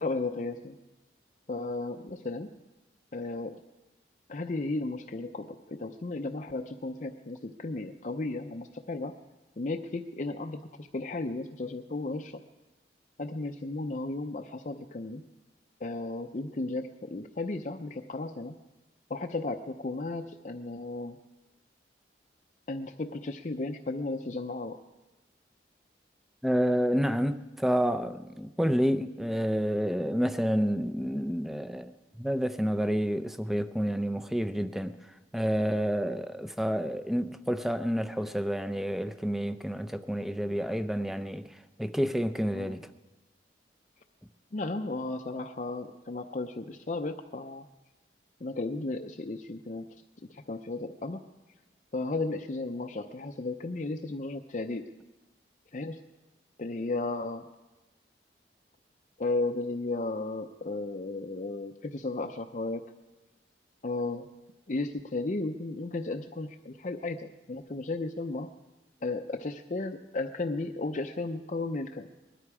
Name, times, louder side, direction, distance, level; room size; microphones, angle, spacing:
voice 1, 0.0-0.8 1.5-2.5 3.1-3.6 4.3-9.1 9.6-12.4 13.2-15.2 15.8-18.6 19.1-21.2 22.7-24.8 42.5-42.8 44.5-47.7 48.4-49.9 50.3-51.2 51.9-54.9 55.7-56.0 56.6-57.5 59.2-62.8 63.8-64.3 64.7-68.5 69.0-72.1, left 2 dB, 45° left, 0.6 m, -34 dB
voice 2, 26.4-35.0 35.3-42.8, equal, ahead, 0.5 m, -29 dB
20.5 x 13.0 x 4.8 m
head